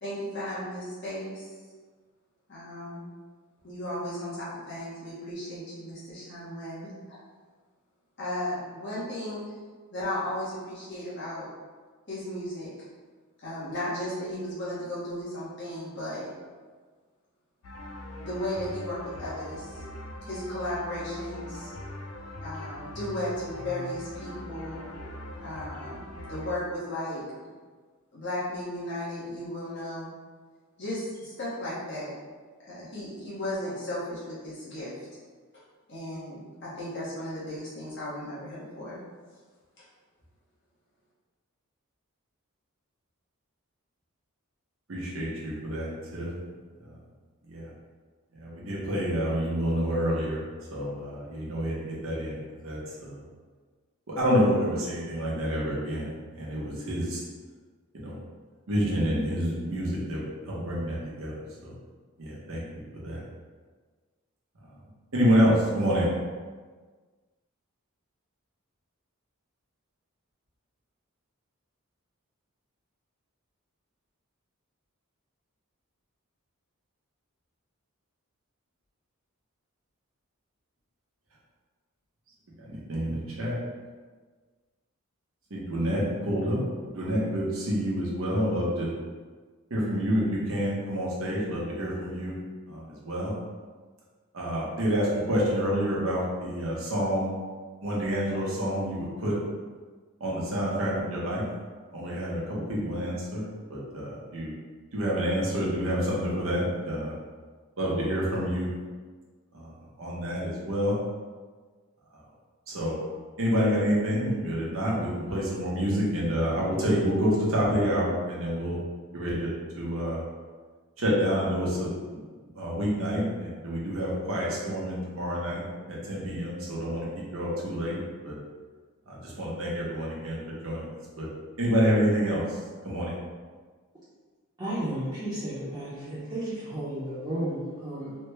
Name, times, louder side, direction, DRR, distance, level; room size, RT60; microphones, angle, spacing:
voice 1, 0.0-1.5 2.5-3.0 3.6-7.2 8.2-9.6 9.9-11.5 12.1-12.7 13.4-16.3 18.2-19.8 20.2-21.7 22.4-24.8 25.4-26.0 26.3-27.2 28.1-30.1 30.8-32.1 32.7-34.9 35.9-39.0, left 1 dB, 50° left, -9 dB, 1.0 m, -35 dB
Funky Pixel Melody Loop, 17.6-26.5, left 1 dB, 90° left, 0.5 m, -41 dB
voice 2, 44.9-46.3 47.5-47.6 48.4-50.4 50.7-52.4 52.6-53.1 54.1-57.2 57.9-58.2 58.7-61.3 61.6-61.7 62.2-62.6 63.0-63.2 65.1-66.1 82.6-83.6 85.5-86.6 86.9-88.9 89.7-92.3 92.7-93.3 94.3-97.3 97.8-99.3 100.2-101.4 101.9-103.4 103.7-104.5 104.9-107.1 107.8-108.7 109.5-109.7 110.0-111.0 112.7-112.9 113.4-118.8 119.1-120.2 121.0-122.2 122.5-125.6 125.9-127.1 127.3-128.0 128.2-128.3 129.1-130.4 130.6-130.9 131.2-131.3 131.6-132.4 132.8-133.2, equal, 65° right, -5 dB, 0.9 m, -28 dB
voice 3, 134.6-138.2, right 1 dB, 20° right, -12 dB, 0.7 m, -33 dB
3.3 x 2.1 x 3.2 m, 1.4 s
head